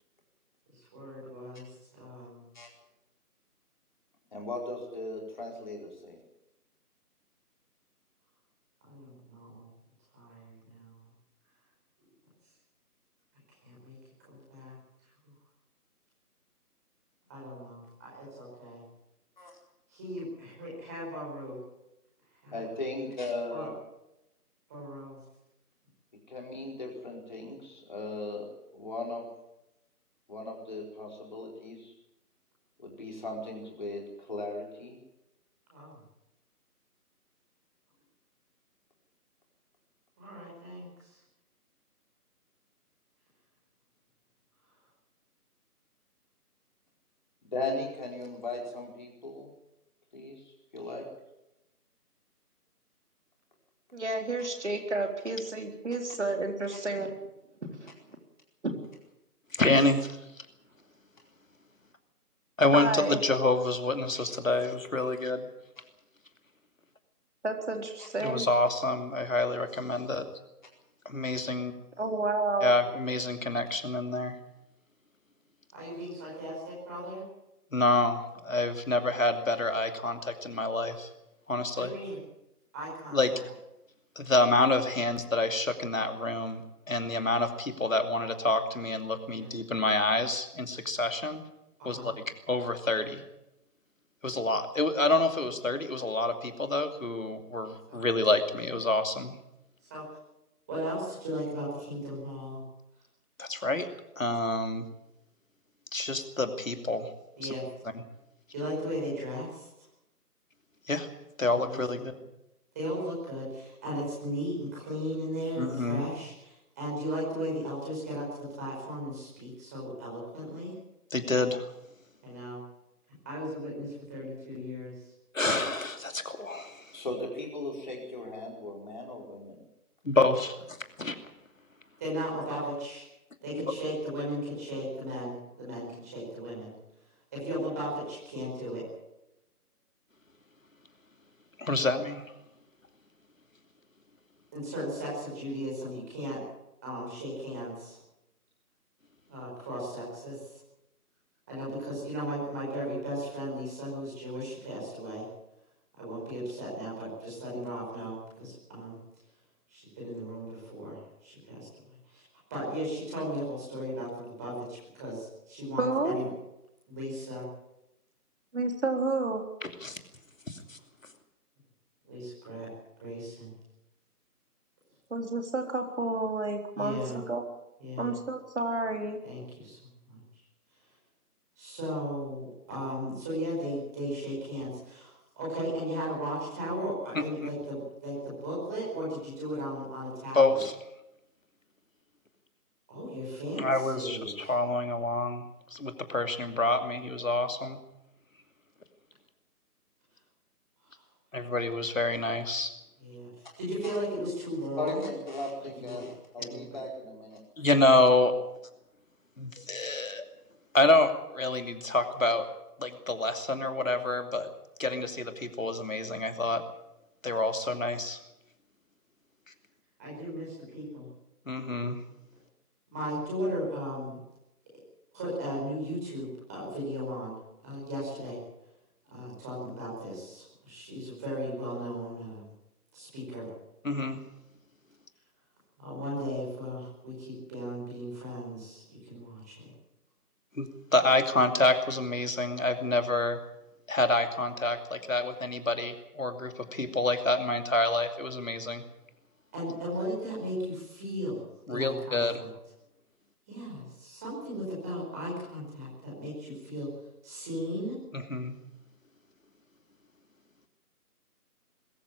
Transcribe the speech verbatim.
This word was. Um, and what does the translator say? I don't know. I'm sorry now. That's, I can't make it go back to. I don't know. I, it's okay. He Habaru. I think uh, Baru. It can mean different things. Uh, one of one of the possibilities would be something with clarity. Oh. All right, thanks. Danny, can you invite some people, please, if you like? Yeah, here's Jacob. He's a, he's uh, interesting. Danny. I went Hi. to the Jehovah's Witnesses today. It was really good. That's interesting. It was awesome. I highly recommend it. Amazing. Oh, wow. Yeah, amazing connection in there. Are you being sarcastic, brother? No, I've never had better eye contact in my life, honestly. What do you mean, eye contact? Like, the amount of hands that I shook in that room and the amount of people that wanted to talk to me and look me deep in my eyes in succession was like over thirty. It was a lot. It, I don't know if it was thirty. It was a lot of people, though, who were really liked me. It was awesome. So, what else did you like about the Kingdom Hall? That's right. Um, just the people. Yeah. Do you like the way they dressed? Yeah, they all look really good. They all look good, and it's neat and clean in there, mm-hmm. and fresh. And do you like the way the elders get up to the platform and speak so eloquently? They did. I know. I was a witness for thirty-two years. That's cool. So the people who shake your hand were men or women? Both. They're not Lubavitch. They can shake, the women can shake the men, the men can shake the women. If you're Lubavitch, you can't do it. What does that mean? In certain sects of Judaism, you can't um, shake hands, uh, cross sexes. I know because, you know, my, my very best friend, Lisa, who's Jewish, passed away. I won't be upset now, but just letting Rob know, because um, she's been in the room before she passed away. But yeah, she told me a whole story about the Lubavitch because she wanted any Lisa. Lisa who? Lisa Gra- Grayson. Was this a couple, like, months yeah. ago? Yeah. I'm so sorry. Thank you so much. So, um, so yeah, they, they shake hands. Okay, and you had a watchtower, like the like the booklet, or did you do it on, on a tablet? Both. Oh, you're fancy. I was just following along with the person who brought me. He was awesome. Everybody was very nice. Yeah. Did you feel like it was too long? I'll be back in a minute. You know, I don't really need to talk about like the lesson or whatever, but getting to see the people was amazing. I thought they were all so nice. I do miss the people. Mm-hmm. My daughter um, put a new YouTube uh, video on uh, yesterday uh, talking about this. She's a very well-known uh, speaker. Mm-hmm. Uh, one day, if uh, we keep on being friends, you can watch it. The eye contact was amazing. I've never had eye contact like that with anybody or a group of people like that in my entire life. It was amazing. And, and what did that make you feel? Real good. Yeah, something with about eye contact that makes you feel seen. Mm-hmm.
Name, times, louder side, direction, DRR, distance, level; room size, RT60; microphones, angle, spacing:
voice 1, 0.9-2.4 8.8-9.7 10.1-11.0 13.6-14.0 14.2-14.7 17.3-18.8 19.9-21.6 22.4-22.6 23.5-23.7 24.7-25.2 35.7-36.0 40.2-40.9 75.7-77.2 81.7-82.2 82.7-83.4 89.3-89.5 91.8-92.2 97.9-98.0 99.9-100.0 100.7-102.6 107.4-107.6 108.5-109.7 111.5-112.1 112.7-120.7 122.2-122.6 123.2-124.9 132.0-133.0 133.4-136.7 137.3-138.8 144.5-146.4 146.8-148.0 149.3-150.4 151.5-155.2 156.0-159.0 159.7-161.7 162.1-162.2 162.5-166.3 166.9-167.5 172.0-172.7 173.0-173.5 176.7-177.2 177.8-178.1 179.2-179.8 180.0-180.2 181.6-190.6 192.9-194.5 203.0-203.3 203.6-205.0 205.8-206.1 206.4-206.6 220.0-221.1 222.9-224.2 225.1-227.4 227.6-228.4 229.1-232.4 232.9-233.5 235.8-239.6 249.5-251.4 251.7-252.5 253.5-256.9 257.2-258.0, equal, 10° right, -5 dB, 4.9 m, -36 dB
voice 2, 4.3-6.2 19.4-19.5 22.5-23.7 26.3-29.2 30.3-31.9 32.8-35.0 47.4-49.5 50.1-51.0 56.7-56.8 68.0-68.1 126.9-129.6 203.8-204.0 204.8-207.4, left 2 dB, 30° left, 0 dB, 4.7 m, -37 dB
voice 3, 53.9-57.1 57.8-57.9 58.6-58.7 62.7-63.2 67.4-68.5 72.0-72.7 165.8-166.2 168.5-169.4 175.1-177.4 178.0-179.2, right 2 dB, 45° right, 4 dB, 3.8 m, -30 dB
voice 4, 59.5-60.2 62.6-65.5 68.2-70.3 71.0-71.7 72.6-74.4 77.7-81.1 81.5-81.9 83.1-83.3 84.2-91.4 91.8-92.1 92.5-93.2 94.2-99.3 103.4-103.9 104.2-104.8 105.9-107.1 107.4-107.5 110.9-111.1 111.4-112.0 115.6-116.1 121.1-121.7 125.3-127.0 130.0-131.2 133.5-133.6 141.6-142.2 169.8-170.0 170.5-170.8 190.3-190.7 193.6-195.4 195.7-197.8 201.3-202.7 207.6-208.3 209.4-210.2 210.7-212.5 212.8-214.5 214.8-216.6 217.2-218.2 221.5-222.0 233.8-234.2 240.5-243.4 243.9-248.8 251.7-252.4 258.1-258.5, left 2 dB, 55° left, 7 dB, 2.7 m, -27 dB
22.0 x 13.5 x 10.0 m, 0.89 s
figure-of-eight pair, 165°, 46 cm